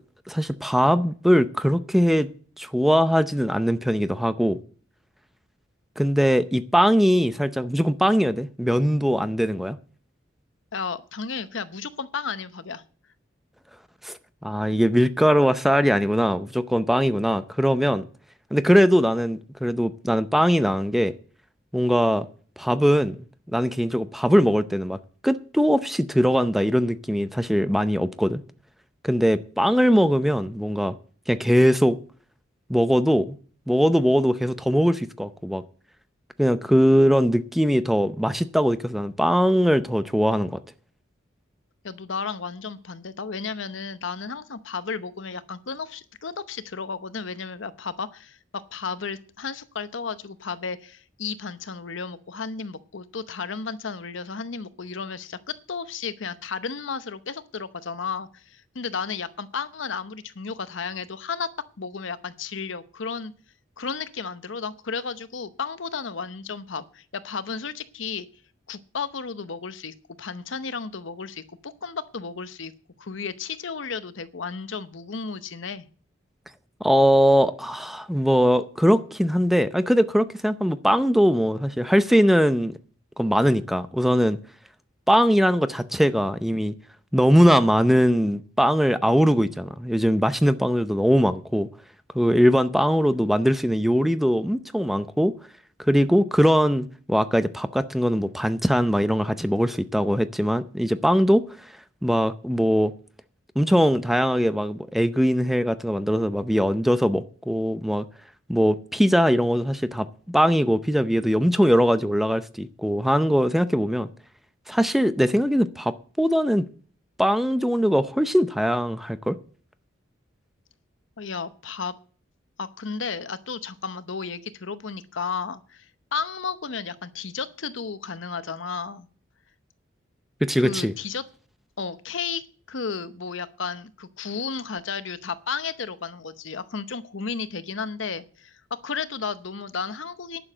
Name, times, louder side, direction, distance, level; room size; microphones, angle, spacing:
voice 1, 0.3-2.3 2.6-4.6 6.0-9.8 14.0-14.2 14.4-18.0 18.5-21.1 21.7-22.3 22.6-23.2 23.5-25.0 25.2-28.4 29.0-31.0 31.3-32.0 32.7-33.4 33.7-35.6 36.4-40.6 76.8-82.7 83.2-84.4 85.1-86.7 87.1-91.7 92.1-95.3 95.8-101.4 102.0-102.9 103.6-108.1 108.5-114.1 114.7-116.7 117.2-119.4 130.4-130.9, equal, ahead, 0.5 m, -21 dB
voice 2, 10.7-12.8 41.8-61.5 61.8-63.3 63.8-68.3 68.7-72.7 73.0-75.9 121.2-121.9 122.6-125.9 126.1-129.1 130.6-131.2 131.8-140.4, left 5 dB, 75° left, 0.8 m, -33 dB
11.0 x 7.0 x 7.7 m
head